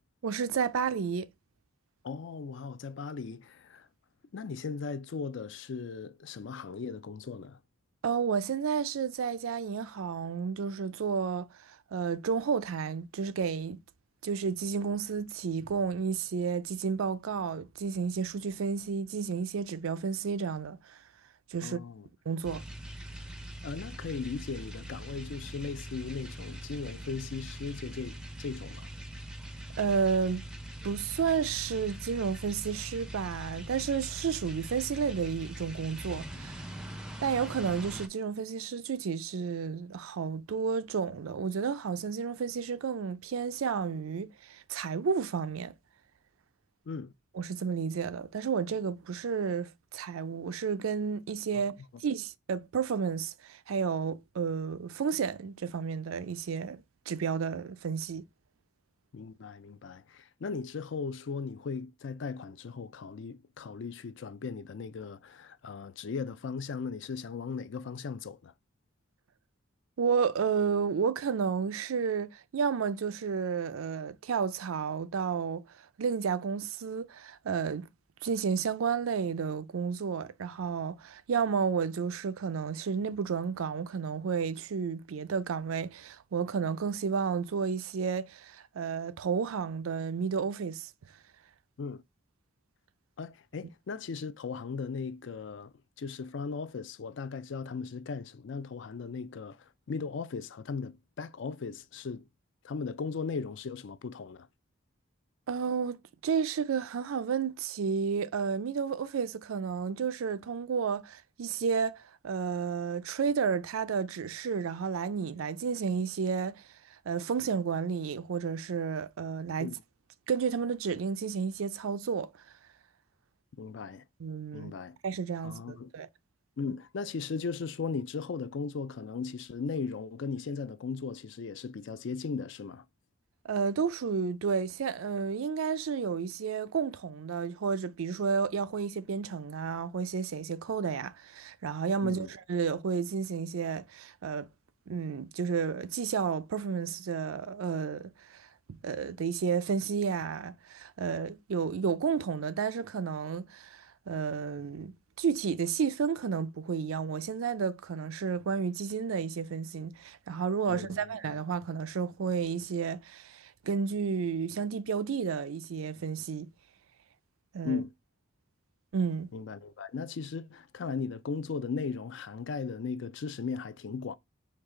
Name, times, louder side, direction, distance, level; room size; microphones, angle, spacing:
voice 1, 0.2-1.3 8.0-13.8 14.2-21.0 21.5-21.8 22.3-22.6 29.8-30.4 30.8-36.6 37.2-45.7 47.3-58.2 70.0-75.6 76.0-77.9 78.2-90.9 105.5-106.0 106.2-116.7 117.1-119.7 120.3-122.3 124.2-124.7 125.0-126.1 133.4-144.5 144.9-148.5 148.8-166.5 167.5-167.8 168.9-169.3, right 6 dB, 90° right, 0.4 m, -31 dB
voice 2, 2.0-3.9 4.3-7.6 21.6-22.1 23.6-28.9 46.9-47.1 59.1-68.5 91.8-92.0 93.2-102.2 102.6-104.5 119.6-119.8 123.6-124.0 124.5-125.0 125.4-125.9 126.6-132.8 142.0-142.3 160.7-161.1 167.6-167.9 169.3-174.2, left 5 dB, 65° left, 0.4 m, -37 dB
sound 1, 22.4-38.1, right 1 dB, 5° right, 0.4 m, -43 dB
4.7 x 2.7 x 3.6 m
head